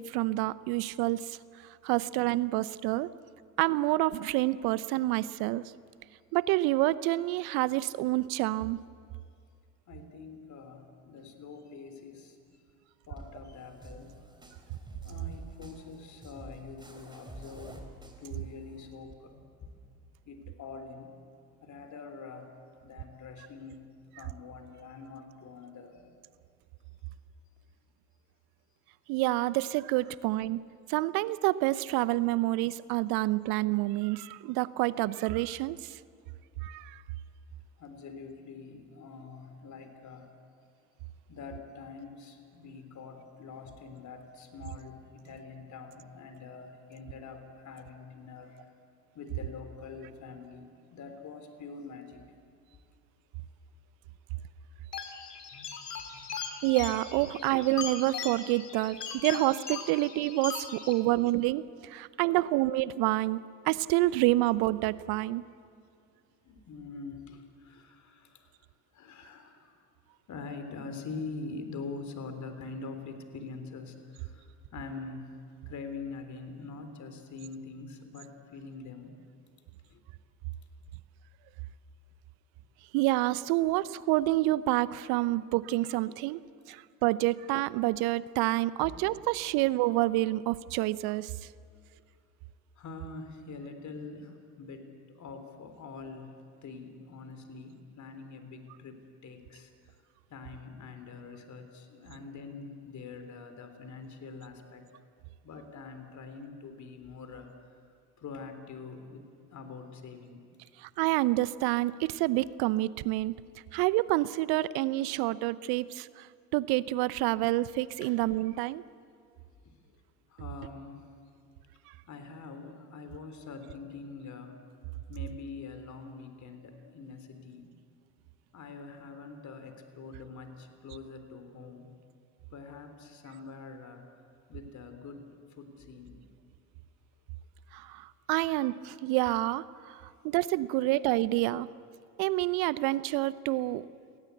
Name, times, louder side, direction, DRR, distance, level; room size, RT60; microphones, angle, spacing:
voice 1, 0.0-1.4 1.8-3.1 3.6-5.6 6.3-8.8 29.1-30.6 30.9-36.0 36.6-37.0 56.6-65.4 82.9-86.4 86.7-91.3 110.8-113.3 113.7-116.3 116.5-118.8 137.7-141.7 142.2-143.9, right 18 dB, 55° right, 18 dB, 0.9 m, -28 dB
voice 2, 9.9-12.4 13.1-14.2 15.0-17.8 18.2-19.4 19.9-20.0 20.3-21.2 21.6-22.5 22.8-23.9 24.2-26.1 37.8-40.3 41.3-48.7 49.1-52.2 55.5-55.7 56.1-56.3 57.2-57.4 60.8-61.0 62.1-62.4 66.4-68.5 68.9-69.8 70.3-75.4 75.7-79.2 79.9-80.0 85.9-86.2 88.8-89.0 91.7-91.8 92.8-94.9 95.1-96.3 96.6-100.0 100.3-104.8 105.4-107.5 108.2-110.4 118.0-118.2 120.3-121.0 122.1-124.6 125.1-127.7 128.5-131.9 132.5-134.1 134.5-136.2 140.0-140.4, left 4 dB, 40° left, 8 dB, 3.6 m, -45 dB
sound 1, 13.1-19.1, right 1 dB, 10° right, 3.8 m, -49 dB
sound 2, 54.9-60.9, left 6 dB, 85° left, 2.5 m, -39 dB
29.5 x 18.5 x 8.1 m, 2.2 s
hypercardioid pair, 75°, 46 cm